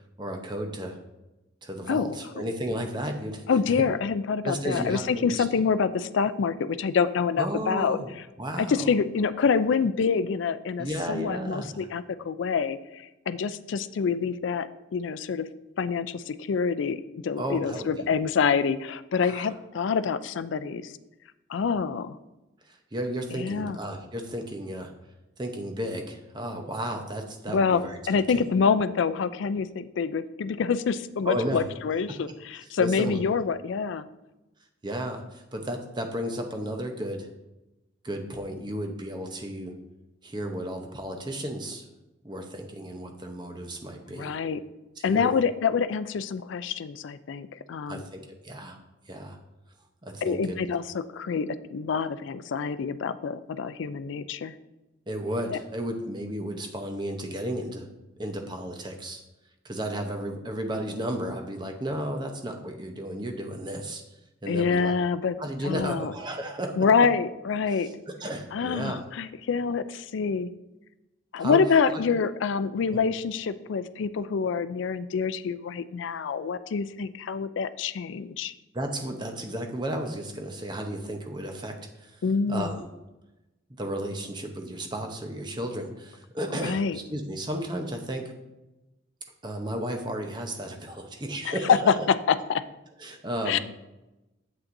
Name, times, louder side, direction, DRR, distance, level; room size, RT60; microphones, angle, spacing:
voice 1, 0.2-1.0 1.6-3.4 4.4-5.4 7.4-8.1 8.4-8.9 10.8-11.9 17.4-18.1 19.2-19.5 22.7-24.9 25.4-28.5 31.2-31.7 32.1-32.2 32.6-33.2 34.8-37.3 38.0-39.7 40.2-41.8 42.2-44.3 45.0-45.3 47.9-48.8 49.1-49.4 50.0-50.6 55.1-57.8 58.2-59.2 59.6-64.0 64.4-64.9 65.4-66.7 67.7-69.0 71.4-71.6 71.9-72.0 72.9-73.0 78.7-81.7 82.0-82.2 82.5-82.9 83.8-88.3 89.4-91.7 93.0-93.6, right 1 dB, 20° right, 4 dB, 0.7 m, -33 dB
voice 2, 3.5-8.0 8.6-15.5 15.8-20.9 21.5-22.2 23.3-23.8 27.5-27.8 28.1-34.0 44.1-44.6 45.0-48.0 50.2-54.5 64.5-66.1 66.8-67.9 68.5-70.5 71.3-78.5 82.2-82.8 86.5-87.0 91.4-91.9 92.3-92.6 93.5-93.6, left 5 dB, 70° left, 13 dB, 0.4 m, -26 dB
8.6 x 7.7 x 2.6 m, 1.0 s
head